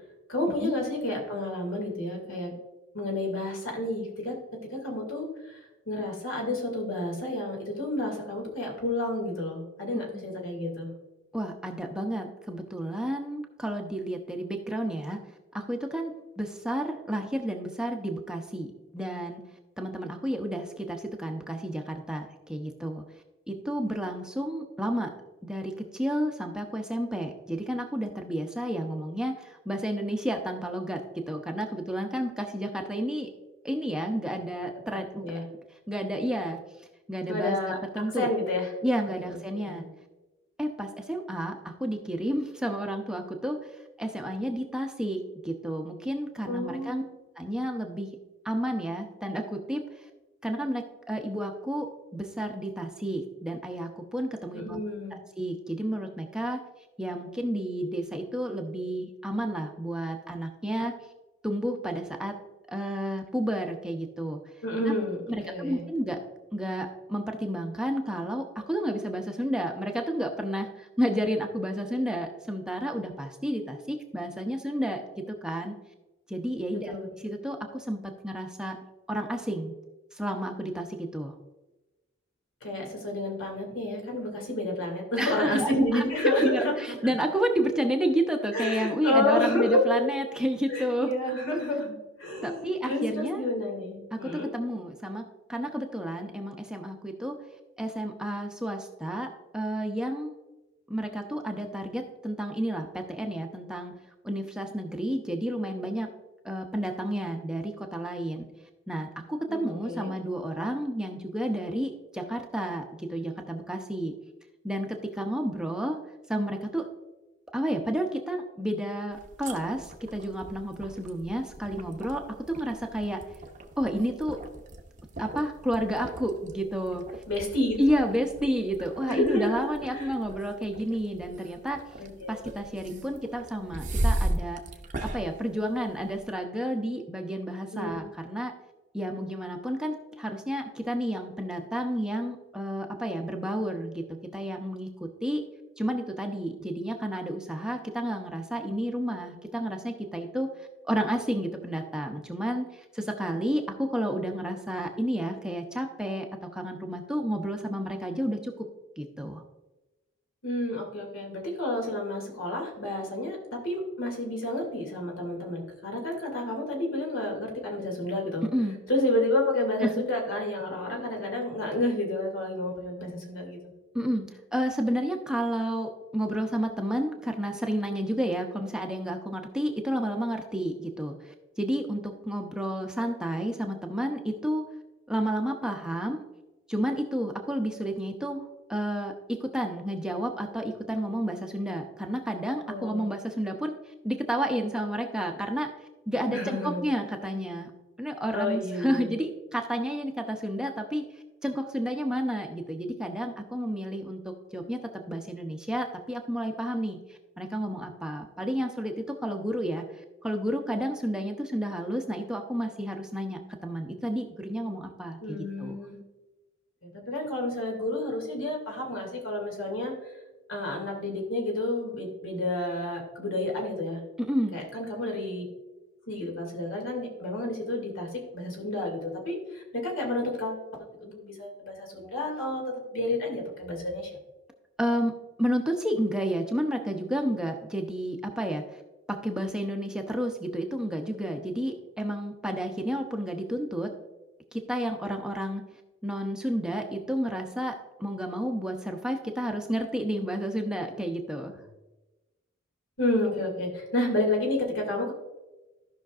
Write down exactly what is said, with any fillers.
Kamu punya Mhm. nggak sih kayak pengalaman gitu ya, kayak mengenai bahasa nih, ketika ketika kamu tuh ngerasa ada suatu bahasa yang itu tuh merasa kamu tuh kayak pulang gitu loh, ada nggak cerita kayak gitu? Wah, ada banget. Kebetulan kalau dilihat dari background ya, aku itu kan besar lahir dan besar di Bekasi, dan teman-teman aku ya udah sekitar situ kan, Bekasi, Jakarta, kayak gitu. Itu berlangsung lama, dari kecil sampai aku S M P. Jadi kan aku udah terbiasa ya ngomongnya bahasa Indonesia tanpa logat gitu, karena kebetulan kan Bekasi, Jakarta ini ini ya, nggak ada tra Iya, nggak ada iya, nggak ada nggak ada bahasa aksen tertentu. gitu ya? Iya, nggak ada Mhm aksennya. mhm. Eh, pas S M A, aku dikirim sama orang tuaku tuh S M A-nya di Tasik gitu. Mungkin karena mereka Oh, ngerasanya lebih aman ya, tanda kutip, karena kan merek eee, ibu aku besar di Tasik dan ayah aku pun ketemu ibu aku di mhm, Tasik. Jadi menurut mereka, ya mungkin di desa itu lebih aman lah buat anaknya tumbuh pada saat, eee, puber kayak gitu. Karena mhm, mereka oke. tuh mungkin nggak nggak mempertimbangkan kalau aku tuh nggak bisa bahasa Sunda, mereka tuh nggak pernah ngajarin aku bahasa Sunda, sementara udah pasti di Tasik bahasanya Sunda gitu kan. Jadi ya udah, Betul. di situ tuh aku sempet ngerasa orang asing selama aku di Tasik itu. Kayak sesuai dengan planetnya ya, kan Bekasi beda planet tuh, orang asing jadi kayak Bener, dan aku pun dibercandainnya gitu tuh, kayak yang, "Wih, ada orang beda oh, planet," kayak gitu. iya. Tapi Terus terus akhirnya gimana nih? aku tuh Mhm? ketemu sama karena kebetulan emang S M A aku itu S M A swasta, eee, yang mereka tuh ada target tentang inilah P T N ya, tentang universitas negeri, jadi lumayan banyak, eee, pendatangnya dari kota lain. Nah, aku Mmm, ketemu oke. sama dua orang yang juga dari Jakarta gitu, Jakarta Bekasi. Dan ketika ngobrol sama mereka tuh apa ya, padahal kita beda kelas, kita juga nggak pernah ngobrol sebelumnya, sekali ngobrol aku tuh ngerasa kayak, "Oh, ini tuh apa, keluarga aku," gitu. Bestie gitu? Iya, bestie gitu. Wah, ini udah lama nih aku nggak ngobrol kayak gini, dan ternyata pas Oke. kita sharing pun kita sama, kita ada apa ya, perjuangan, ada struggle di bagian bahasa. Mmm, Karena ya mau gimana pun kan harusnya kita nih yang pendatang yang, eee, apa ya, berbaur gitu, kita yang mengikuti, cuman itu tadi, jadinya karena ada usaha kita nggak ngerasa ini rumah, kita ngerasanya kita itu orang asing gitu, pendatang. Cuman sesekali aku kalau udah ngerasa ini ya, kayak capek atau kangen rumah tuh ngobrol sama mereka aja udah cukup, gitu. mmm, oke oke. Berarti kalau selama sekolah bahasanya tapi masih bisa ngerti sama teman-teman? Karena kan kata kamu tadi bilang nggak ngerti kan bahasa Sunda gitu, Mhm. terus tiba-tiba pakai bahasa Sunda kan yang orang-orang kadang-kadang nggak ngeh gitu kan kalau lagi ngomong pakai bahasa Sunda gitu. Mhm, eee, sebenarnya kalau ngobrol sama temen karena sering nanya juga ya, kalau misalnya ada yang nggak aku ngerti, itu lama-lama ngerti gitu. Jadi untuk ngobrol santai sama teman itu lama-lama paham, cuman itu aku lebih sulitnya itu, eee, ikutan ngejawab atau ikutan ngomong bahasa Sunda. Karena kadang aku ngomong Oh. bahasa Sunda pun diketawain sama mereka karena nggak ada cengkoknya katanya. Ini Oh, orang iya iya. jadi katanya ini kata Sunda tapi cengkok Sundanya mana gitu. Jadi kadang aku memilih untuk jawabnya tetap bahasa Indonesia, tapi aku mulai paham nih, mereka ngomong apa. Paling yang sulit itu kalau guru ya. Kalau guru kadang Sundanya tuh Sunda halus, nah itu aku masih harus nanya ke teman, "Itu tadi gurunya ngomong apa?" Kayak gitu. Mmm. Ya, tapi kan kalau misalnya guru harusnya dia paham nggak sih kalau misalnya, eee, anak didiknya gitu be beda kebudayaan gitu ya? Mhm, Kayak kan kamu dari sini gitu kan, sedangkan kan di memang di situ di Tasik bahasa Sunda gitu, tapi mereka kayak menuntut kamu untuk bisa bahasa Sunda atau tetep biarin aja pakai bahasa Indonesia? mmm, menuntut sih enggak ya, cuman mereka juga enggak jadi, apa ya, pakai bahasa Indonesia terus gitu, itu enggak juga. Jadi emang pada akhirnya walaupun nggak dituntut, kita yang orang-orang non Sunda itu ngerasa mau nggak mau buat survive kita harus ngerti nih bahasa Sunda, kayak gitu. Mmm, oke oke. Nah, balik lagi nih ketika kamu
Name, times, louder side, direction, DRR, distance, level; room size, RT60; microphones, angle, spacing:
voice 1, 0.3-2.5 2.9-4.4 4.8-5.6 5.9-10.9 35.2-35.4 37.3-37.8 38.2-38.7 39.2-39.8 46.5-47.1 54.5-55.2 64.6-65.8 76.7-77.1 82.6-87.1 88.5-90.1 90.7-94.5 109.5-110.1 127.3-127.7 129.0-129.7 129.9-130.1 132.0-132.4 137.7-138.0 160.4-168.4 168.9-173.6 192.7-193.1 196.3-196.8 198.3-199.1 215.2-216.0 216.8-219.9 220.5-224.0 224.5-225.4 226.1-228.1 228.3-232.6 232.9-234.1 253.0-255.1, left 1 dB, 90° left, 1 dB, 2.4 m, -30 dB
voice 2, 11.3-15.2 15.5-19.4 19.8-23.0 23.5-25.1 25.4-33.3 33.6-35.3 35.9-36.6 37.1-37.6 37.9-38.3 38.8-39.9 40.6-43.7 44.0-47.0 47.4-48.1 48.4-49.8 50.4-54.8 55.1-56.6 57.0-60.9 61.4-62.3 62.7-64.4 64.9-65.0 65.2-66.2 66.5-75.7 76.3-78.8 79.1-79.8 80.1-81.3 85.2-91.1 91.5-91.6 92.4-93.4 94.1-97.4 97.8-100.3 100.9-104.0 104.2-106.1 106.4-108.5 108.9-114.1 114.6-116.0 116.3-116.9 117.5-123.2 123.8-124.4 125.2-127.1 127.8-131.8 132.3-134.6 135.0-138.5 138.9-145.4 145.8-158.7 159.0-159.4 168.5-168.8 169.8-169.9 173.9-184.6 185.1-186.2 186.7-188.4 188.7-193.8 194.0-195.7 196.1-197.7 198.0-201.0 201.4-215.8 224.2-224.6 234.8-238.8 239.1-243.9 244.5-245.6 246.0-251.6, equal, 5° right, 2 dB, 0.7 m, -31 dB
sound 1, 119.1-136.3, right 1 dB, 40° right, 0.7 m, -37 dB
14.5 x 5.8 x 2.5 m, 1.1 s
head